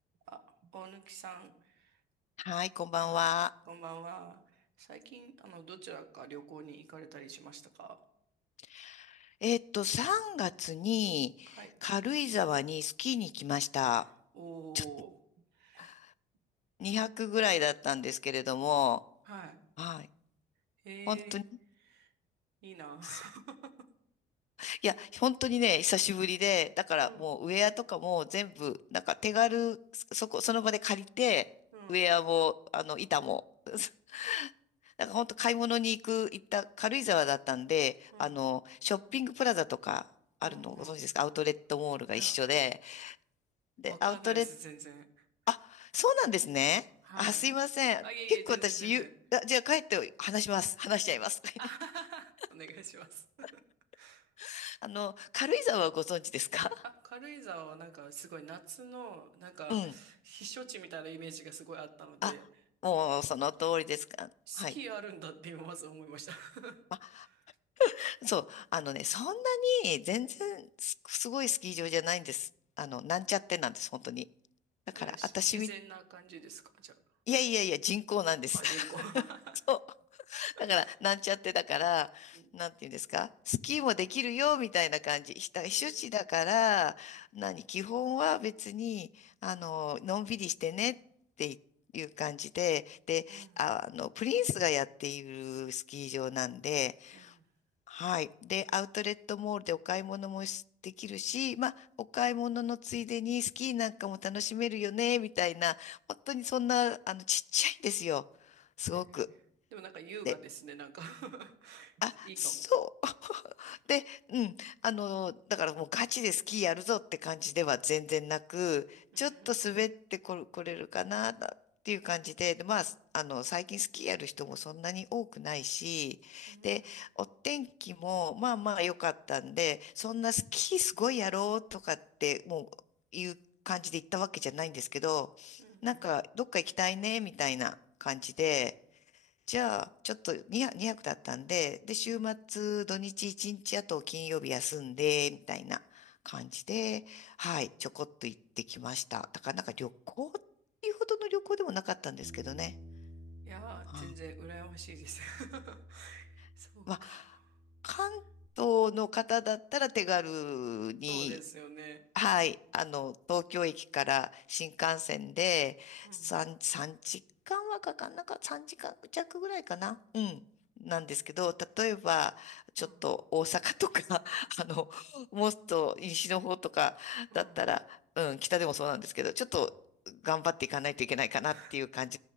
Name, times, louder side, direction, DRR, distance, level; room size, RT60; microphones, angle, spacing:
voice 1, 0.3-2.0 3.0-3.2 3.7-8.0 11.5-11.7 13.2-13.3 14.3-15.1 15.5-16.0 19.3-19.6 20.8-21.4 21.8-22.1 22.6-23.6 27.0-27.3 31.7-32.0 38.1-38.4 40.4-41.0 42.1-42.6 43.9-45.3 47.0-47.4 48.0-49.1 51.6-53.2 53.5-53.6 53.9-54.3 56.8-62.4 63.6-63.7 64.5-66.8 67.2-67.4 70.3-70.4 74.9-76.9 78.5-79.6 80.6-80.9 82.3-82.4 85.6-86.1 93.3-93.6 97.1-97.5 108.9-109.2 109.7-112.0 112.2-112.6 119.1-119.6 126.5-127.0 135.6-136.1 142.0-142.3 153.4-157.5 161.1-162.0 166.0-166.3 172.8-173.1 177.3-177.6 181.5-181.8, right 7 dB, 85° right, 11 dB, 1.2 m, -47 dB
voice 2, 2.4-3.5 8.7-14.0 14.7-14.8 15.8-16.1 16.8-19.0 19.8-20.1 21.1-21.4 23.0-23.2 24.6-31.5 31.9-34.5 35.0-40.0 40.4-43.2 43.8-44.5 45.5-46.9 47.2-49.0 49.3-51.6 53.4-53.5 54.4-56.8 59.7-59.9 62.2-62.3 62.8-64.3 64.6-64.8 67.8-72.5 72.8-74.2 75.0-75.7 77.3-78.9 79.7-79.8 80.3-91.0 91.4-91.6 91.9-97.3 97.9-101.9 102.1-106.0 106.3-108.2 108.8-109.3 110.3-110.4 112.0-121.5 121.9-132.7 133.1-133.4 133.7-137.7 138.0-138.7 139.5-149.9 150.2-150.3 150.8-152.7 153.9-154.1 156.9-157.2 157.8-158.2 158.6-161.4 162.2-167.2 167.5-170.4 170.8-179.7 180.1-182.2, left 10 dB, 45° left, 17 dB, 0.4 m, -33 dB
Bass guitar, 152.2-157.0 157.3-158.5, equal, 15° right, 1.6 m, -51 dB
15.0 x 6.3 x 7.4 m, 0.74 s
cardioid pair, 110°, 17 cm